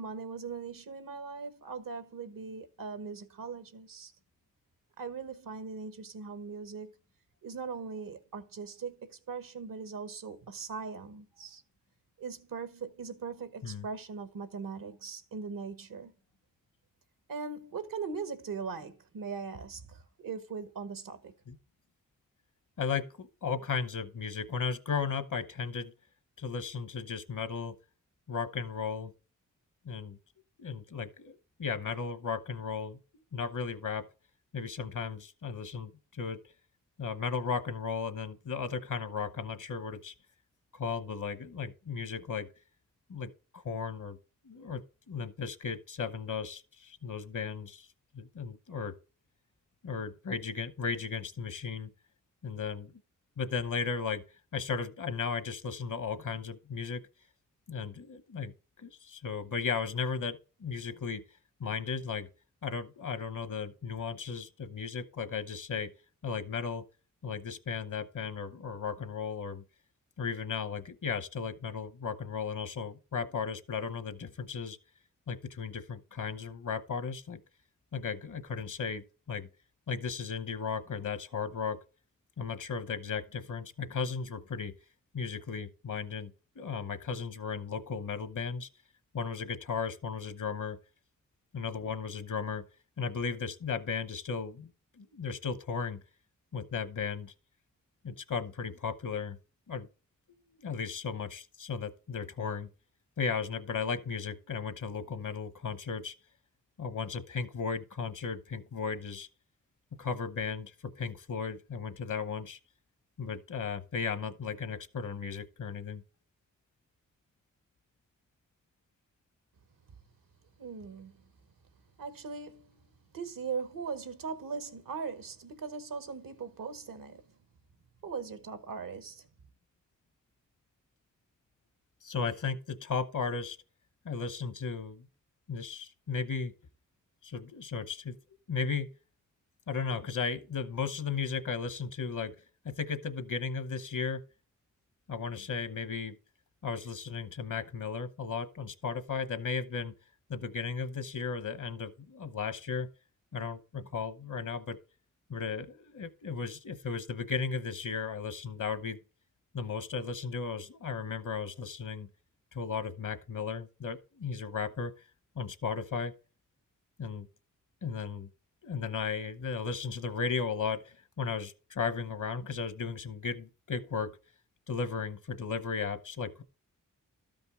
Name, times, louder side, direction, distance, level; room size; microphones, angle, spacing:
voice 1, 0.0-4.1 5.0-6.9 7.4-11.6 12.2-16.1 17.3-21.3 120.6-121.2 122.0-122.8 123.1-127.4 128.0-129.3, right 5 dB, 80° right, 1.1 m, -40 dB
voice 2, 22.8-25.9 26.4-27.7 28.3-29.1 29.8-30.2 30.6-33.0 33.3-34.1 34.5-36.4 37.0-40.1 40.7-42.5 43.1-44.2 44.4-47.9 48.1-48.9 49.8-51.9 52.4-52.9 53.4-54.2 54.5-57.0 57.7-58.5 58.8-61.2 61.6-62.3 62.6-65.9 66.2-66.8 67.2-69.6 70.2-74.8 75.3-77.4 77.9-79.5 79.9-81.8 82.4-84.7 85.1-88.7 89.1-90.8 91.5-92.6 93.0-94.7 95.0-96.0 96.5-97.3 98.0-99.4 99.7-99.9 100.6-102.7 103.2-106.1 106.8-109.3 110.0-112.6 113.2-116.0 132.0-133.6 134.0-135.1 135.5-136.5 137.2-138.2 138.5-138.9 139.7-142.4 142.6-144.2 145.1-146.2 146.6-149.9 150.3-152.9 153.3-154.8 155.3-159.0 159.5-162.1 162.5-164.9 165.3-166.1 167.0-167.3 167.8-168.3 168.6-174.1 174.7-176.4, left 5 dB, 70° left, 1.1 m, -35 dB
12.5 x 5.4 x 3.7 m
cardioid pair, 50°, 33 cm